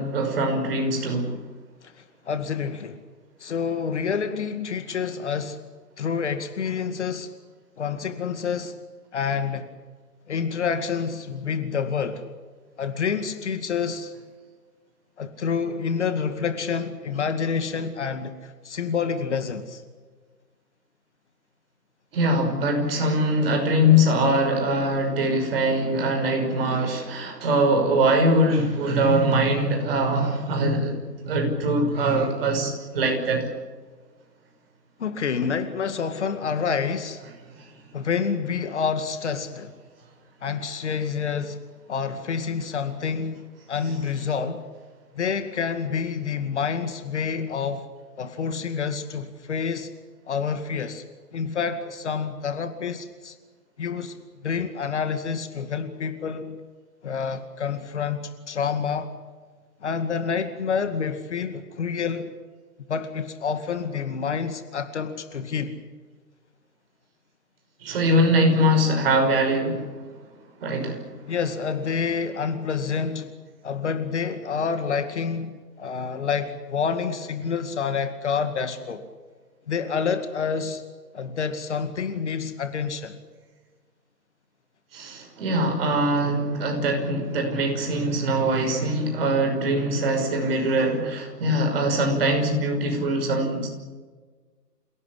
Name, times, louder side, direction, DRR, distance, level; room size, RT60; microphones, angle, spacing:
voice 1, 0.0-1.4 22.1-33.5 67.8-69.9 70.6-71.1 84.9-93.7, right 1 dB, 35° right, 4 dB, 6.0 m, -22 dB
voice 2, 1.8-3.0 3.4-5.6 6.0-7.3 7.8-8.7 9.1-9.7 10.3-12.2 12.8-14.1 15.2-19.8 35.0-37.2 37.9-39.8 40.4-41.6 41.9-44.6 45.1-47.8 48.2-49.9 50.3-51.0 51.3-53.4 53.8-56.6 57.0-59.1 59.8-62.3 62.9-65.8 71.3-73.3 73.6-79.0 79.7-80.8 81.1-83.2, left 6 dB, 45° left, 9 dB, 2.2 m, -28 dB
28.5 x 18.0 x 8.4 m, 1.4 s
figure-of-eight pair, 150°, 49 cm